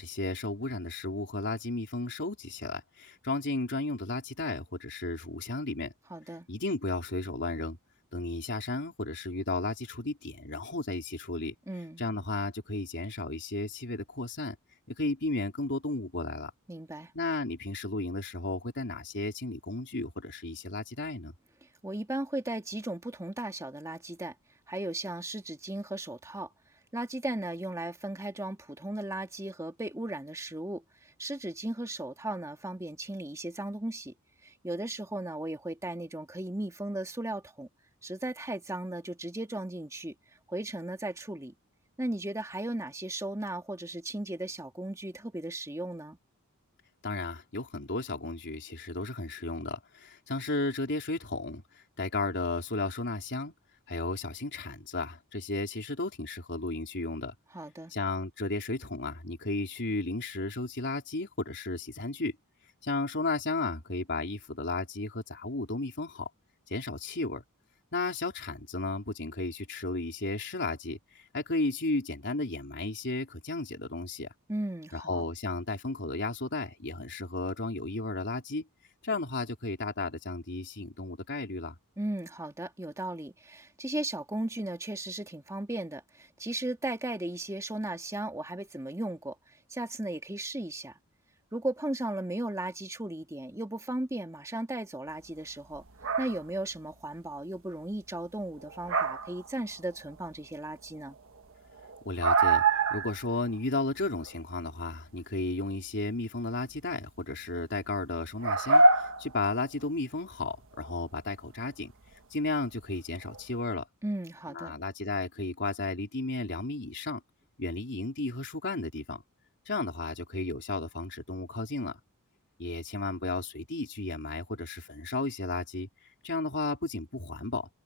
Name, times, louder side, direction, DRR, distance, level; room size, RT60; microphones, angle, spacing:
voice 1, 0.0-5.9 6.5-7.8 8.1-11.5 12.0-14.6 14.9-16.5 17.1-21.3 47.0-53.5 53.9-57.3 57.9-62.3 62.8-66.3 66.7-67.4 67.9-74.3 74.9-78.6 79.0-81.7 102.1-102.6 102.9-111.9 112.3-113.9 114.5-117.2 117.6-119.2 119.7-122.0 122.6-127.7, left 2 dB, 55° left, 3.8 m, -34 dB
voice 2, 6.1-6.5 11.7-12.0 16.7-17.1 21.8-24.3 24.7-26.5 26.9-34.1 34.4-37.7 38.0-40.1 40.5-41.5 42.0-46.2 57.5-57.9 74.5-75.2 82.0-89.4 89.7-91.0 91.5-95.8 96.2-101.2 114.0-114.7, right 1 dB, 15° right, 1.9 m, -36 dB
sound 1, 95.7-96.4 98.6-99.5 99.7-100.2 100.7-100.8 101.1-101.2 101.3-101.4 101.7-103.2 103.5-103.6 104.0-104.4 106.7-106.8 108.4-109.9 110.6-111.0 112.7-112.8 113.2-113.4, right 3 dB, 60° right, 1.3 m, -25 dB
open air
head